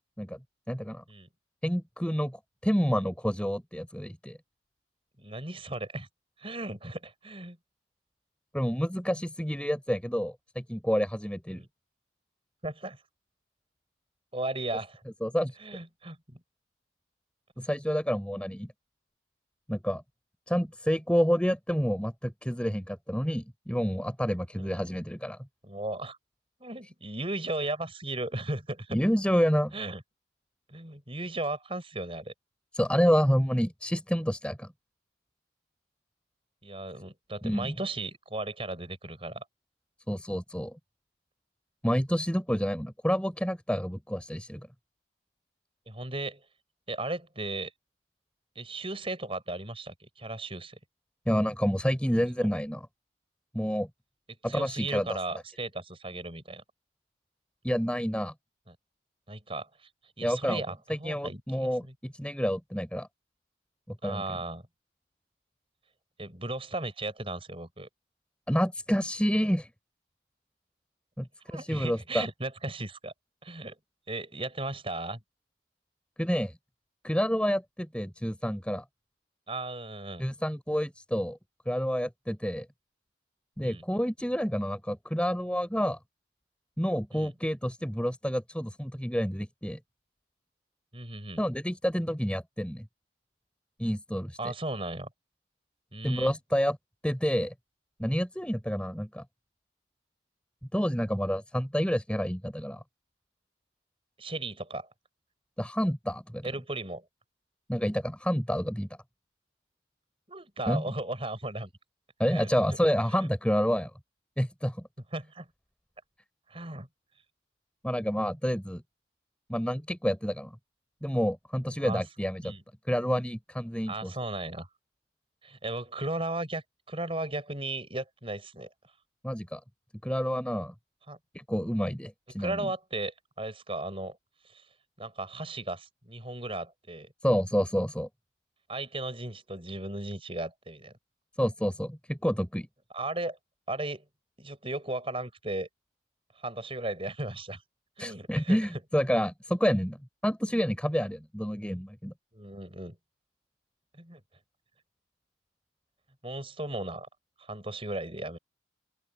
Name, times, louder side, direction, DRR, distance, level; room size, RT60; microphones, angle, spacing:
voice 1, 0.7-1.0 1.6-4.4 8.5-11.6 15.2-15.6 17.6-18.7 19.7-20.0 20.5-25.4 28.9-29.7 32.7-34.7 37.4-37.8 40.1-40.7 41.8-44.6 51.3-52.9 53.5-53.9 54.4-55.1 57.6-58.3 60.2-60.6 60.9-63.1 63.9-64.4 68.5-69.7 71.2-71.3 71.5-72.3 76.2-76.5 77.0-78.8 80.2-81.4 81.7-82.7 83.6-86.0 86.8-89.8 91.4-92.9 93.8-94.5 96.0-96.8 97.0-97.5 98.0-99.2 100.7-102.8 105.6-106.5 107.7-108.9 110.7-110.8 112.2-113.9 114.4-114.8 117.8-118.8 119.5-120.5 121.0-122.5 122.9-124.1 129.2-129.6 130.0-130.7 131.3-132.7 137.2-138.1 141.4-142.7 148.0-150.0 150.2-152.1, equal, 5° left, 7.4 m, -29 dB
voice 2, 5.2-6.1 6.4-7.6 11.5-11.7 12.6-13.0 14.3-15.0 15.6-16.4 24.6-24.7 25.6-26.2 26.6-29.0 29.7-30.0 30.7-32.3 36.6-39.4 45.9-46.4 46.9-47.7 48.5-50.8 52.1-52.5 54.5-56.6 58.7-58.8 59.3-59.9 60.2-61.9 64.0-64.6 66.2-67.9 71.5-73.1 73.4-73.8 74.1-75.2 79.5-80.2 83.6-83.8 87.1-87.3 90.9-91.4 94.4-95.1 95.9-96.3 104.2-104.9 106.4-107.0 110.3-111.7 112.2-113.3 115.1-115.5 116.5-116.9 121.8-122.0 122.4-122.6 123.9-124.7 125.4-128.7 131.1-131.2 132.4-134.2 134.5-134.6 135.0-137.1 138.7-140.9 142.9-143.4 143.7-144.0 144.4-145.7 146.4-147.6 148.0-148.6 152.3-153.0 153.9-154.2 156.2-157.1 157.4-158.4, right 2 dB, 30° right, 8.0 m, -36 dB
open air
head